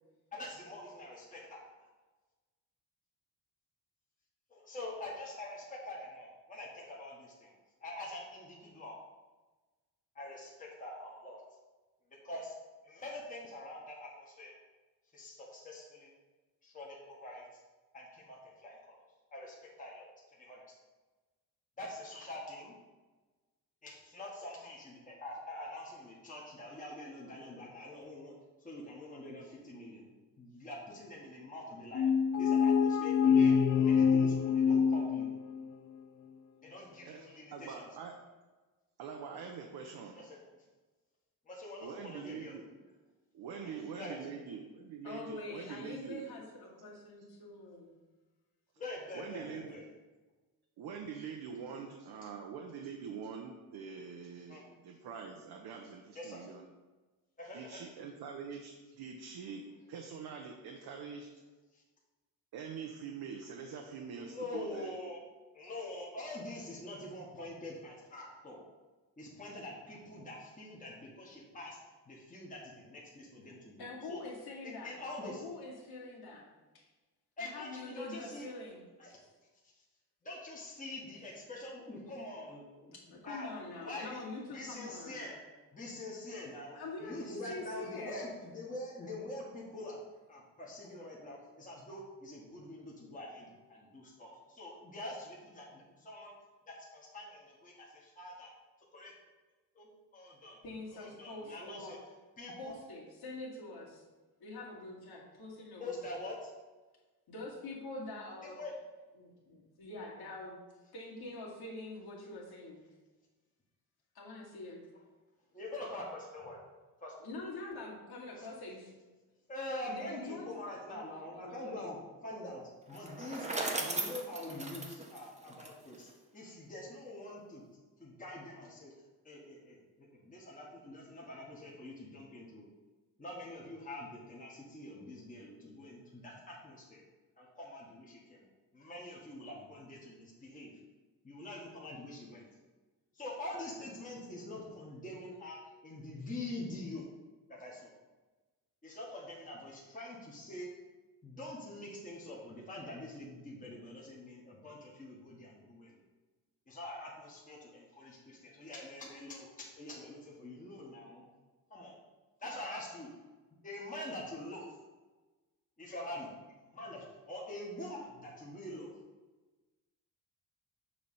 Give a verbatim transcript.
And that's the more reason I respect her. So I just, I respect her enough when I think about these things. As an individual, I respect her a lot. Because many things around that atmosphere, she successfully trotted over it and came out in flying colors. I respect her a lot, to be honest. That's a social thing. It's not something you should be announcing in the church that we are going to go back. I don't know, so we can win one hundred fifty million. You are putting them in the mouth of the lion. This is an atmosphere where many things they don't copy you. They don't give you limitations. Alagba, I have a question. When did you when did when did you Oh wait, Ayefe has a question too. When the lady when the lady won uh when the lady won the the prize about fifty million, did she encourage did she personally encourage any female, celestial females to go there? No, all this is not even pointed at her at all. It's pointed at people that feel that because she passed, they feel that is the next place for them to go. And who so, is saying in, that? In all so this, who is feeling that? And how do you know you're feeling? Don't you see the expression? Come on. Come on now. Why no, you two be come sincere. On. Be sincere now. I'm being right sincere. Now, the way, the way the way people are, are perceiving it right now is as though it's a good window to go ahead and do stuff. So there has to be put that someone that can stand in the way as a father to correct. Oh, hold on. Things hold on. Post, not saying, people post it. Send it to us. We have a group chat. Post it in the group chat. Post that what? Those people that are yeah, that are thinking or feeling what you are saying. I want to see them. You're gonna come across it, don't worry. Trust me. No, it's not about coming across it. Uh, I'm trying to come right now. Now I can't go and find out. But these you know how youths are about this. If there's no one to to guide them and say, hey, hey, hey, this and that, that's not an atmosphere for you to jump into. Not many of you have the tenacity of this girl to go into that atmosphere and come out the way she came. Many of you will have gone there to misbehave. You will not even come out the way she went. So all these statements is not condemning her in the video that I saw. It's not condemning her, but it's trying to say, don't mix things up. The fact that this lady did very well doesn't mean a bunch of you will go there and do well. It's not an atmosphere to encourage Christians. Oh yeah, we're low. Oh yeah, we're looking for you. No, now. Come on. That's why I asked you. A man that you love, if you're married, man that, or a woman that you really love,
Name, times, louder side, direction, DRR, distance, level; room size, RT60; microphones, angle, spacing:
voice 1, 0.3-1.6 4.5-7.5 7.8-9.0 10.1-11.4 12.2-12.5 12.8-14.5 15.1-16.1 16.6-17.4 17.9-18.8 19.3-20.1 20.4-20.7 21.8-22.7 23.8-28.3 28.6-30.0 30.4-32.1 32.4-35.3 36.6-37.9 40.1-40.4 41.5-42.6 43.5-43.7 44.0-44.3 48.8-49.8 54.5-54.6 56.1-56.4 57.4-57.8 61.7-61.8 64.2-65.2 65.5-68.6 69.2-71.8 72.1-74.2 74.6-75.4 77.4-78.5 79.0-79.2 80.2-82.9 83.2-83.5 83.8-84.2 84.5-85.4 85.7-90.0 90.3-96.3 96.7-98.5 98.9-99.1 99.7-100.6 100.9-102.0 102.4-102.7 105.8-106.5 108.4-108.7 115.5-116.6 117.0-117.1 118.4-118.5 119.5-122.6 122.9-127.6 128.0-128.9 129.2-132.7 133.2-137.0 137.4-138.4 138.7-140.7 141.2-142.5 143.1-145.6 145.8-147.0 147.5-147.9 148.8-150.7 151.2-156.0 156.7-159.5 159.8-161.3 161.7-162.0 162.4-163.1 163.6-164.7 165.8-166.3 166.6-168.9, left 1 dB, 20° left, -4 dB, 1.3 m, -45 dB
sound 1, 31.9-35.7, left 6 dB, 55° left, 0.4 m, -26 dB
voice 2, 36.9-38.1 39.0-40.3 41.8-42.6 43.3-46.3 49.1-49.8 50.8-56.7 57.5-59.6 59.9-61.3 62.5-64.9, right 6 dB, 85° right, 2 dB, 0.7 m, -44 dB
voice 3, 45.0-48.0 73.8-75.0 75.2-76.5 76.7-76.9 77.4-78.8 82.9-85.3 86.7-88.3 100.6-101.9 102.6-104.0 104.4-106.0 107.3-108.6 109.2-110.6 110.9-112.8 114.1-114.8 117.2-118.9 119.8-120.5 120.9-121.9, left 2 dB, 85° left, -4 dB, 2.0 m, -45 dB
Bicycle, 122.9-126.1, right 2 dB, 20° right, 0.8 m, -38 dB
6.9 x 3.2 x 5.5 m, 1.2 s
cardioid pair, 125°, 37 cm